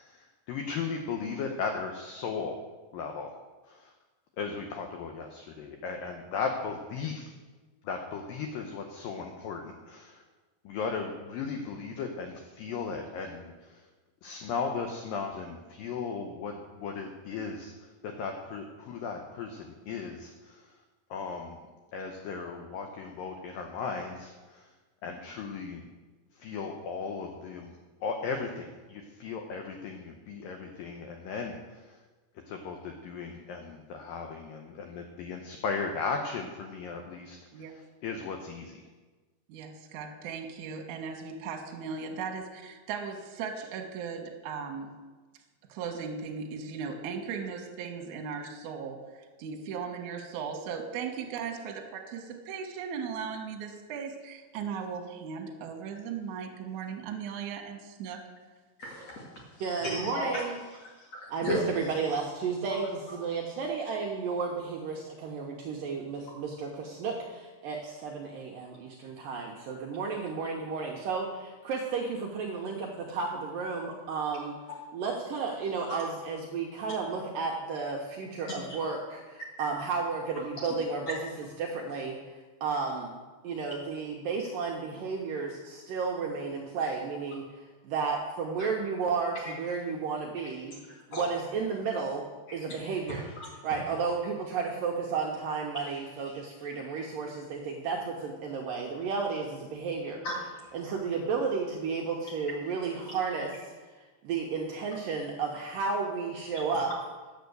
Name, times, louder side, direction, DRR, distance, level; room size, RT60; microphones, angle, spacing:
voice 1, 0.0-2.6 2.9-3.3 3.7-3.9 4.4-7.3 7.8-10.2 10.6-13.9 14.2-20.8 21.1-21.6 21.9-24.7 25.0-25.8 26.3-27.7 28.0-32.0 32.5-38.8, left 5 dB, 85° left, 4 dB, 2.0 m, -36 dB
voice 2, 39.5-44.9 45.7-58.2, right 6 dB, 65° right, 2 dB, 1.9 m, -37 dB
voice 3, 58.8-60.4 61.0-61.6 75.9-76.0 79.6-79.7 88.6-88.7 91.1-91.2 93.4-93.8 95.8-96.0 96.3-96.4 100.2-100.4, left 1 dB, 45° left, -3 dB, 2.2 m, -36 dB
voice 4, 59.6-60.6 61.3-74.6 74.9-82.2 82.6-83.2 83.4-90.8 91.1-92.2 92.5-93.2 93.6-100.2 100.7-106.9, right 5 dB, 85° right, -1 dB, 1.9 m, -33 dB
10.0 x 7.0 x 8.0 m, 1.3 s
omnidirectional pair, 5.2 m